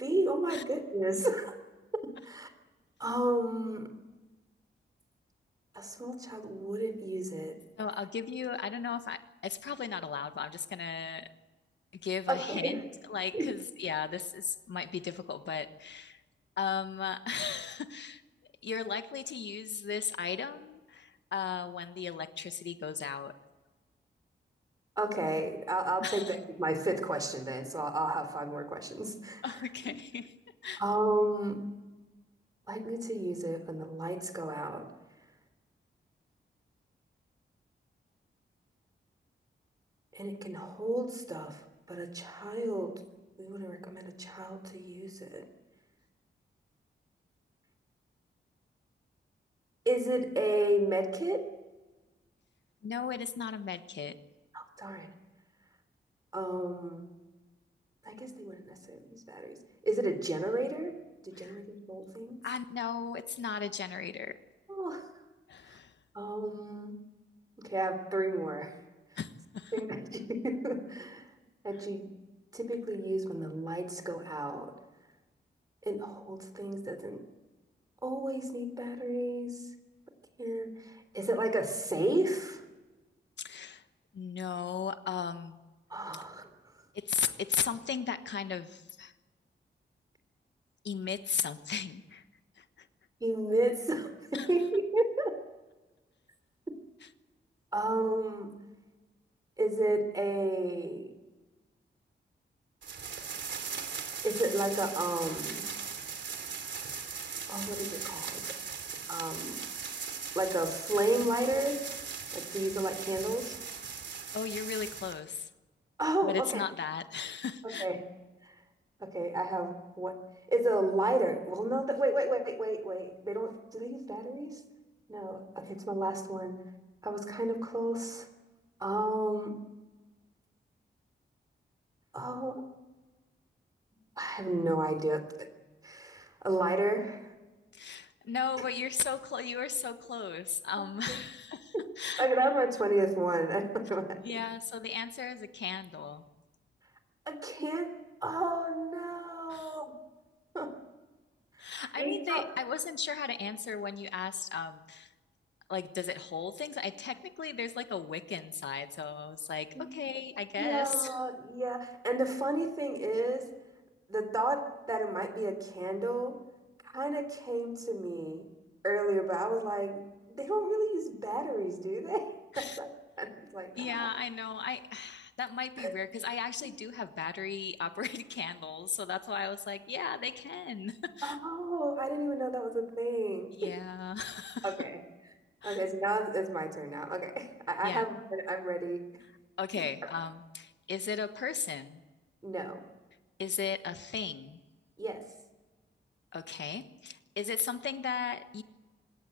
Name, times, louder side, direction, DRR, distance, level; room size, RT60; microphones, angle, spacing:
voice 1, 0.0-1.5 2.0-2.5 3.0-3.9 5.7-7.6 12.3-12.9 13.3-13.5 25.0-29.4 30.8-31.6 32.7-34.9 40.1-42.9 43.4-45.4 49.8-51.5 54.5-55.1 56.3-57.1 58.0-60.9 61.2-62.4 64.7-65.1 66.1-66.9 67.6-68.8 69.7-71.3 71.6-72.0 72.5-74.7 75.8-77.2 78.0-79.6 80.4-82.6 85.9-86.5 93.2-95.3 96.7-96.8 97.7-98.5 99.6-101.1 104.2-105.7 107.5-108.5 109.1-109.6 110.3-111.8 112.3-113.6 116.0-116.6 117.8-118.0 118.4-118.5 119.0-120.2 120.5-124.6 125.1-126.6 127.0-128.3 128.8-129.6 132.1-132.6 134.2-135.5 135.8-137.3 141.7-141.8 142.2-144.2 147.3-147.9 148.2-149.9 150.5-150.7 151.6-152.5 159.7-159.8 160.6-163.5 164.1-166.4 166.9-168.5 168.8-170.0 170.3-172.9 173.2-174.1 175.8-175.9 181.2-183.7 184.6-185.0 185.6-189.0 192.4-192.8 195.0-195.2, right 1 dB, 20° right, 9 dB, 3.5 m, -32 dB
voice 2, 7.8-11.3 12.0-16.2 16.6-18.2 18.6-23.3 26.0-26.3 29.4-30.3 30.6-30.8 52.8-54.2 61.3-61.6 62.4-64.3 65.5-65.9 69.2-69.7 83.4-83.8 84.1-85.6 86.1-86.2 86.9-89.1 90.8-92.2 92.6-92.9 94.3-94.5 97.0-97.1 114.3-115.5 116.3-117.9 137.7-142.3 144.2-146.2 149.5-149.8 151.6-155.1 155.7-161.2 172.5-172.8 173.7-181.4 183.6-184.7 185.6-185.8 187.8-188.1 189.6-192.0 193.4-194.6 196.3-198.6, left 7 dB, 75° left, 9 dB, 1.3 m, -36 dB
sound 1, 102.8-115.2, right 6 dB, 75° right, 3.1 m, -39 dB
26.5 x 20.5 x 8.0 m, 1.2 s
wide cardioid pair, 145°, 19 cm